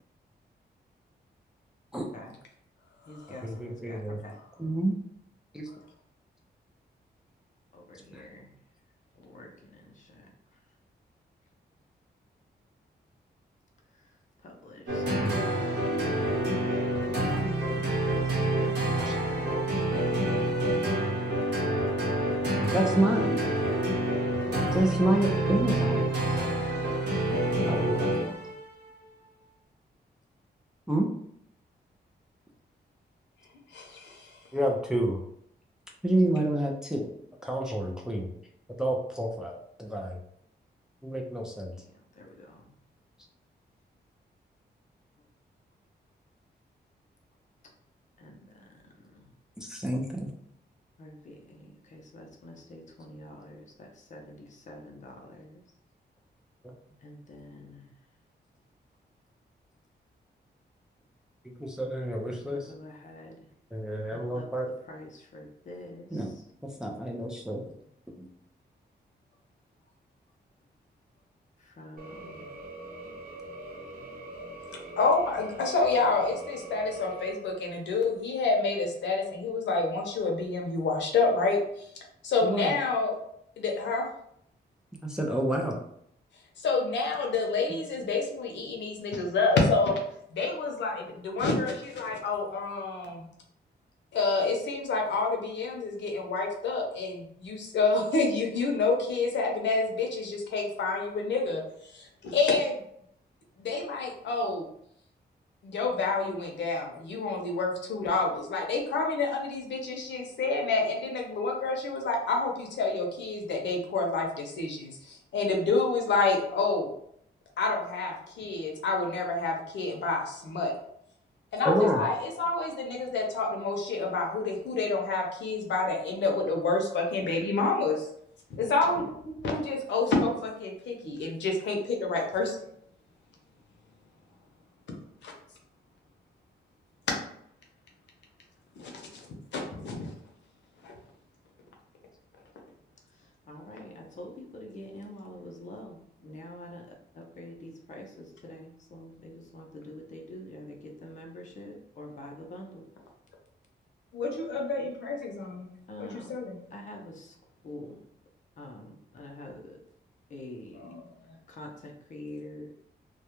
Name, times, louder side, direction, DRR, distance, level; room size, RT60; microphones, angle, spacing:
voice 1, 1.9-2.4 3.1-4.4 7.7-8.5 9.2-10.3 14.4-16.8 17.1-17.6 18.2-20.7 22.4-22.8 23.1-23.9 24.5-25.0 25.8-26.5 27.5-28.6 41.5-41.8 42.2-42.7 48.2-48.7 49.0-49.3 51.0-55.6 57.0-57.9 62.3-63.4 64.1-64.5 64.9-66.4 71.6-72.6 143.2-146.9 147.1-152.9 155.9-156.4 156.7-157.4 157.6-158.0 158.6-159.8 160.3-160.8 161.5-162.8, left 1 dB, 45° left, 1 dB, 0.5 m, -46 dB
voice 2, 3.4-4.2 4.6-5.0 5.5-5.7 8.1-8.2 19.1-19.2 22.7-23.4 24.7-26.1 27.7-28.1 30.9-31.1 34.5-35.2 36.0-37.1 37.4-38.3 38.8-40.2 41.0-41.7 49.6-50.3 61.4-62.7 63.7-64.7 66.1-66.3 66.8-67.6 68.2-68.3 82.4-82.7 85.0-85.7 87.7-87.8 121.6-122.0, right 1 dB, 5° right, 0 dB, 0.4 m, -28 dB
sound 1, 14.9-28.6, right 1 dB, 70° right, 0.9 m, -28 dB
voice 3, 33.7-34.4 74.7-81.9 82.2-83.2 83.6-84.1 86.6-90.0 90.3-93.3 94.1-101.6 101.9-102.8 103.6-104.6 105.6-116.9 117.6-120.7 121.5-128.1 128.6-132.6 135.2-135.3 138.8-140.1 140.8-140.9 154.1-155.7 156.1-156.6 160.7-161.3, left 3 dB, 90° left, 1 dB, 0.6 m, -28 dB
sound 2, 72.0-77.3, right 1 dB, 55° right, 0.6 m, -43 dB
2.3 x 2.1 x 2.9 m, 0.70 s
wide cardioid pair, 135°, 18 cm